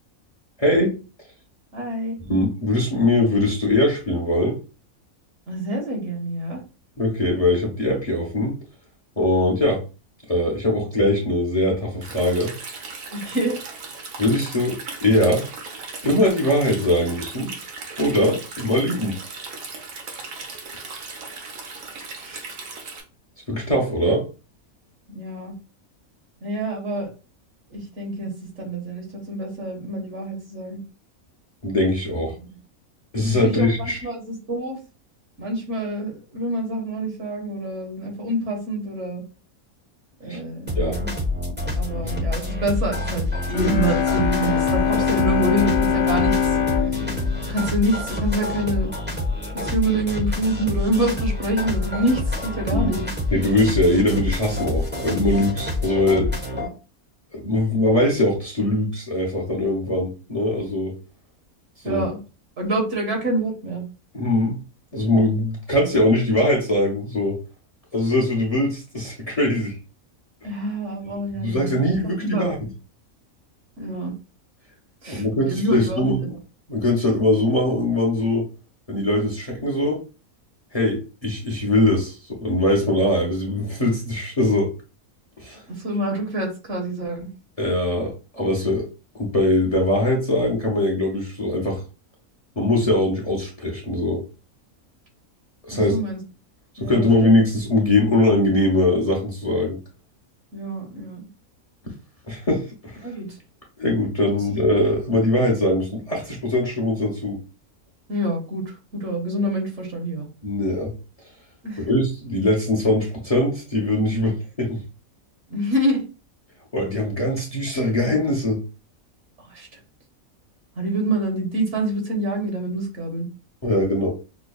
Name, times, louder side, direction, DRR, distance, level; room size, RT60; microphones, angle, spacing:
voice 1, 0.6-1.0 2.3-4.6 7.0-8.6 9.2-9.8 10.3-12.5 14.2-15.5 16.0-17.5 18.0-19.2 23.5-24.3 31.6-32.3 33.1-34.0 40.3-40.4 40.7-41.0 52.7-52.9 53.3-56.3 57.3-60.9 61.8-62.0 64.1-64.6 64.9-67.4 67.9-69.8 71.3-72.7 75.1-76.3 76.7-78.5 78.9-80.0 80.7-84.7 85.4-85.6 87.6-88.9 89.1-91.8 92.6-94.2 95.7-95.9 96.8-99.8 102.3-103.1 103.8-107.4 110.4-110.9 111.8-114.8 116.7-118.6 123.6-124.1, left 1 dB, 30° left, -1 dB, 0.8 m, -21 dB
voice 2, 1.7-2.2 5.5-6.6 13.1-13.6 22.2-22.4 25.1-25.5 26.4-27.1 27.7-30.8 33.4-34.8 35.4-39.2 40.2-41.1 41.7-46.6 47.5-48.9 49.6-53.0 56.5-56.7 61.8-62.2 62.6-63.8 70.4-71.8 72.0-72.5 73.8-74.1 75.0-76.3 85.7-87.3 95.7-96.2 96.8-97.4 100.5-101.3 103.0-103.3 104.3-104.4 108.1-110.3 111.6-111.9 115.5-116.0 119.4-119.7 120.8-123.3, right 1 dB, 60° right, 1 dB, 1.4 m, -26 dB
Stream, 12.0-23.0, right 4 dB, 75° right, 1.3 m, -37 dB
sound 1, 40.7-56.7, left 2 dB, 10° right, 0.8 m, -27 dB
Bowed string instrument, 43.5-48.7, left 7 dB, 65° left, 0.9 m, -23 dB
5.9 x 2.2 x 2.3 m, 0.32 s
omnidirectional pair, 1.5 m